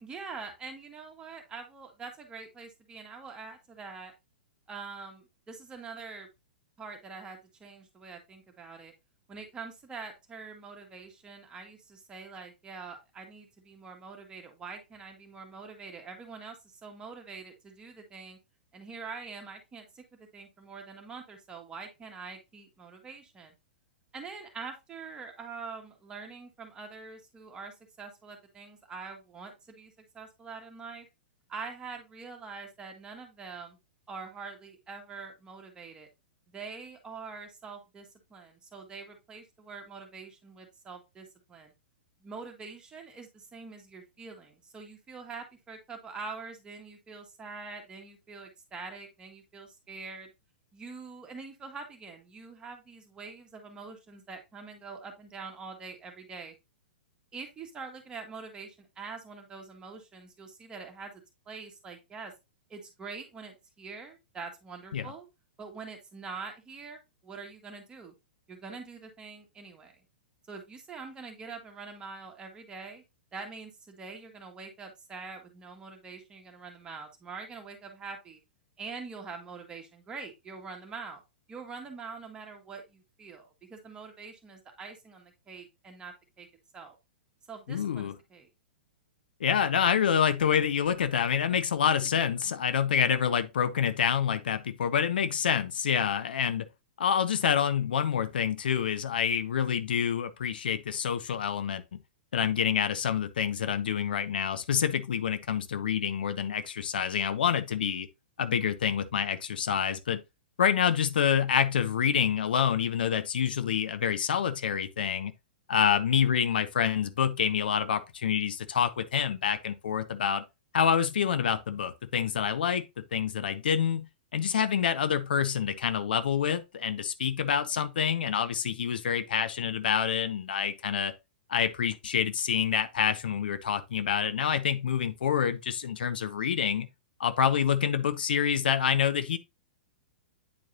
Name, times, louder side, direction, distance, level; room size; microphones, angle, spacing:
voice 1, 0.0-4.1 4.7-6.3 6.8-8.9 9.3-18.4 18.7-23.5 24.1-31.1 31.5-33.8 34.1-36.1 36.5-41.7 42.2-50.3 50.7-56.5 57.3-61.1 61.5-62.3 62.7-65.3 65.6-68.1 68.5-70.0 70.5-73.0 73.3-78.4 78.8-81.2 81.5-86.5 86.7-87.0 87.5-88.5 92.0-92.5, right 4 dB, 15° right, 1.8 m, -44 dB
voice 2, 87.7-88.1 89.4-96.7 97.0-101.8 102.3-108.1 108.4-110.2 110.6-115.3 115.7-120.4 120.7-122.8 123.1-124.1 124.3-131.1 131.5-136.9 137.2-139.4, left 8 dB, 60° left, 0.6 m, -27 dB
9.3 x 4.7 x 2.6 m
figure-of-eight pair, 105°, 6 cm